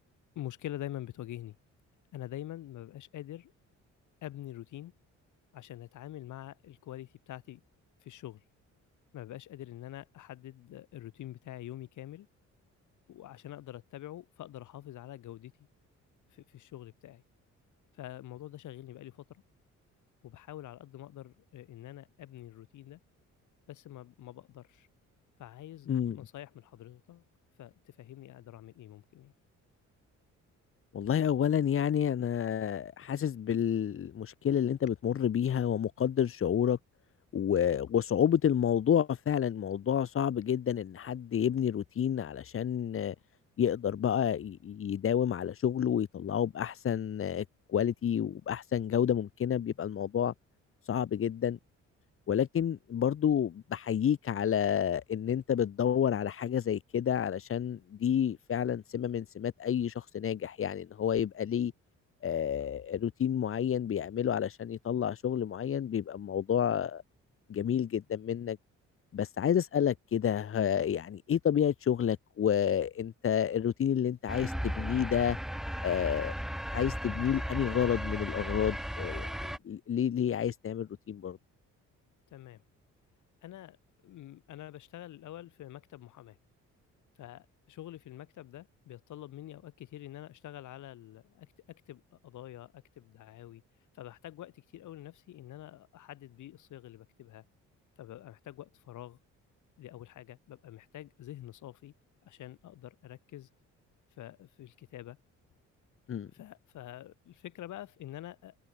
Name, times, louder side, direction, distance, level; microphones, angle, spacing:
voice 1, 0.3-1.6 2.1-3.5 4.2-4.9 5.5-7.6 8.0-8.4 9.1-12.3 13.1-15.5 16.3-17.2 18.0-19.4 20.2-23.0 23.7-24.9 25.4-27.2 27.6-29.3 82.3-82.6 83.4-83.8 84.0-86.4 87.2-93.6 93.9-97.4 98.0-99.2 99.8-101.9 102.2-103.5 104.2-105.2 106.3-108.6, left 13 dB, 75° left, 2.7 m, -46 dB
voice 2, 25.9-26.2 30.9-36.8 37.3-43.1 43.6-50.3 50.9-51.6 52.3-61.7 62.2-67.0 67.5-68.6 69.1-75.4 75.8-76.3 76.7-81.4 106.1-106.3, left 9 dB, 45° left, 1.0 m, -29 dB
sound 1, 74.3-79.6, equal, ahead, 2.3 m, -36 dB
cardioid pair, 90°, 30 cm